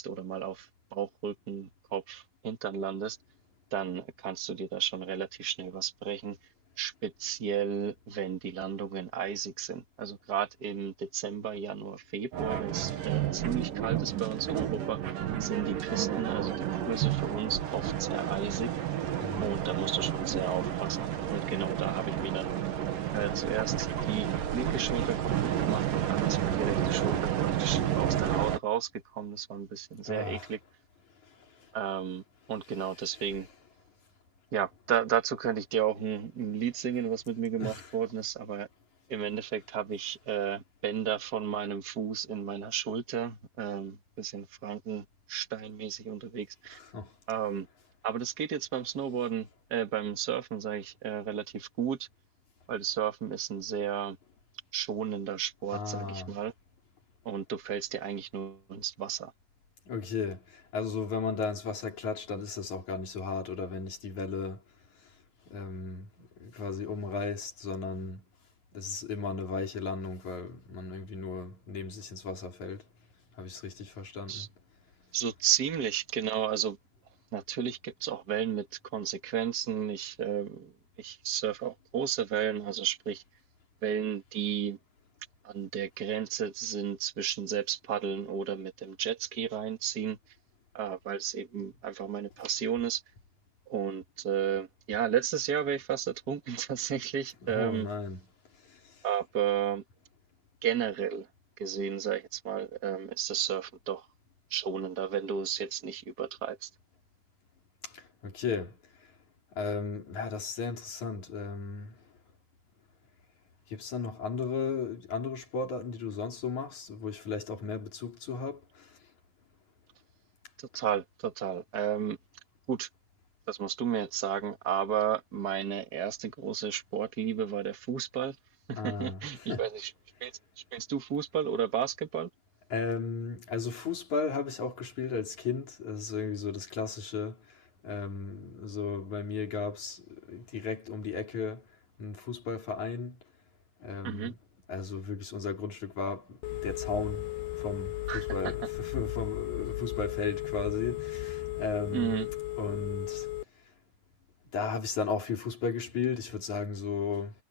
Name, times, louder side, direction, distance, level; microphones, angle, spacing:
voice 1, 0.0-3.2 3.7-6.4 6.8-16.5 16.8-18.7 19.4-21.0 21.3-22.5 23.1-30.6 31.7-32.2 32.5-33.5 34.5-38.7 39.1-46.8 47.3-47.7 48.0-52.1 52.7-54.2 54.7-56.5 57.3-59.3 74.3-74.5 75.1-76.8 77.3-78.7 78.9-80.7 81.0-83.2 83.8-84.8 85.4-90.2 90.7-93.0 93.7-97.9 99.0-99.8 100.6-101.3 101.6-104.1 104.5-106.7 120.6-122.2 122.7-122.9 123.5-128.4 128.7-129.9 130.2-130.3 130.7-132.3 144.0-144.3 148.1-148.5 151.9-152.3, right 9 dB, 35° right, 1.8 m, -33 dB
sound 1, 12.3-28.6, right 11 dB, 65° right, 3.1 m, -31 dB
voice 2, 19.2-19.6 30.1-30.5 37.6-37.9 46.7-47.1 55.7-56.3 59.9-64.6 65.5-68.2 68.7-72.8 73.4-74.5 97.4-98.3 98.7-98.8 107.8-108.8 109.6-112.0 113.7-118.9 128.8-129.6 132.7-137.4 137.8-141.7 142.0-143.2 143.8-144.4 144.7-147.2 147.6-152.3 152.6-153.3 154.5-157.3, left 5 dB, 50° left, 5.2 m, -35 dB
Telephone, 146.4-153.4, left 17 dB, 80° left, 2.0 m, -35 dB
omnidirectional pair, 4.3 m